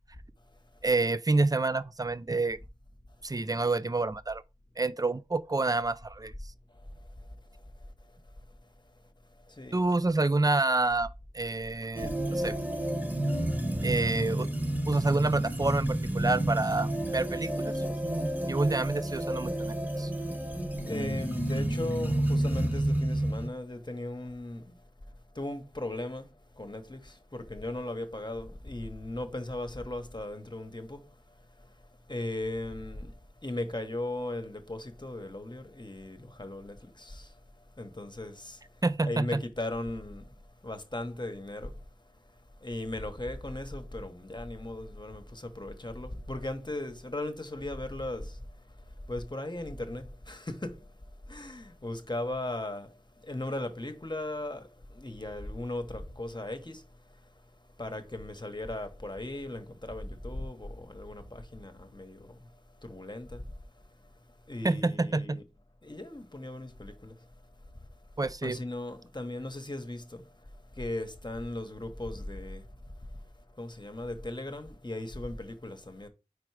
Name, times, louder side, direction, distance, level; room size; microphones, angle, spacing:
voice 1, 0.8-2.6 3.2-4.4 4.8-6.3 9.7-12.5 13.8-14.5 14.9-20.1 38.8-39.4 64.6-65.4 68.2-68.6, right 3 dB, 30° right, 0.4 m, -28 dB
voice 2, 9.5-9.8 20.8-24.7 25.3-26.3 26.6-31.2 31.6-31.7 32.1-37.4 37.8-40.3 40.6-41.9 42.6-50.9 51.3-56.9 57.8-62.5 62.8-63.5 64.5-65.4 65.8-67.2 67.7-67.8 68.4-70.3 70.7-72.7 73.6-76.1, left 1 dB, 35° left, 1.1 m, -37 dB
sound 1, 11.9-23.5, right 1 dB, 15° right, 1.2 m, -30 dB
5.0 x 4.5 x 4.7 m
wide cardioid pair, 45°, 13 cm